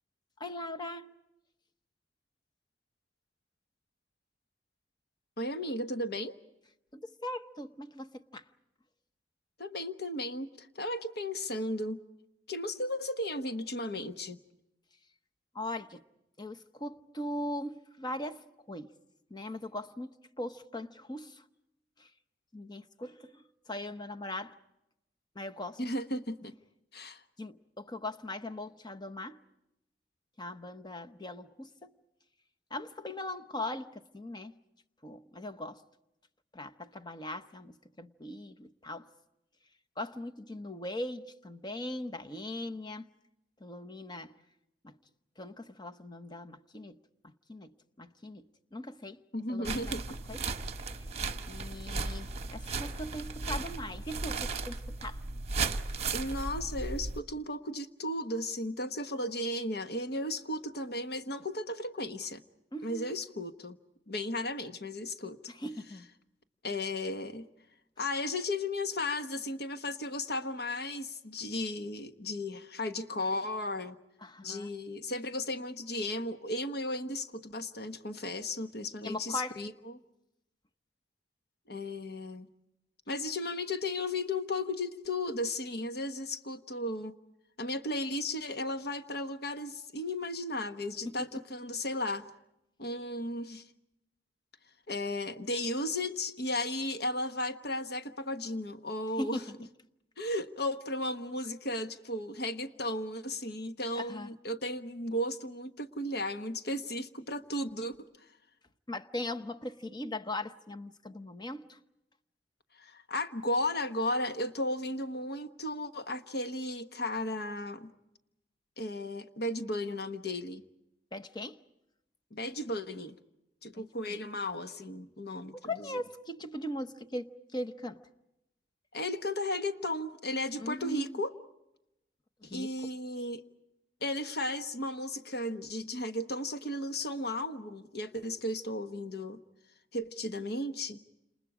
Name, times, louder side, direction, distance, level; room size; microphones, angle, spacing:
voice 1, 0.4-1.1 6.9-8.4 15.5-16.0 16.4-18.9 19.3-21.4 22.0-22.1 22.5-24.6 25.3-25.8 27.4-29.4 30.4-31.9 32.7-34.6 35.0-35.8 36.5-39.1 40.0-43.1 43.6-44.4 44.8-44.9 45.4-47.0 47.5-49.2 49.5-50.0 50.3-50.4 51.5-55.2 62.7-63.2 65.5-66.1 74.2-74.7 79.0-79.6 91.2-91.3 99.2-99.5 103.9-104.3 108.9-111.8 121.1-121.6 123.7-124.2 125.5-128.0 130.6-131.2 132.4-132.7, left 1 dB, 25° left, 0.9 m, -40 dB
voice 2, 5.4-6.4 9.6-12.0 12.5-14.4 25.8-26.5 26.9-27.2 49.3-50.0 56.1-62.4 62.8-63.8 64.1-65.4 66.6-67.5 68.0-74.0 74.4-80.0 81.7-82.5 83.1-87.1 87.6-92.3 92.8-93.6 94.9-99.4 100.2-108.1 112.8-117.9 118.8-120.6 122.3-123.2 123.6-126.0 128.9-131.3 132.5-133.4 134.0-139.4 139.9-141.0, left 1 dB, 65° left, 1.2 m, -35 dB
cringle of plastic sheet, 49.6-57.2, right 3 dB, 40° right, 1.0 m, -36 dB
29.5 x 28.0 x 4.9 m
head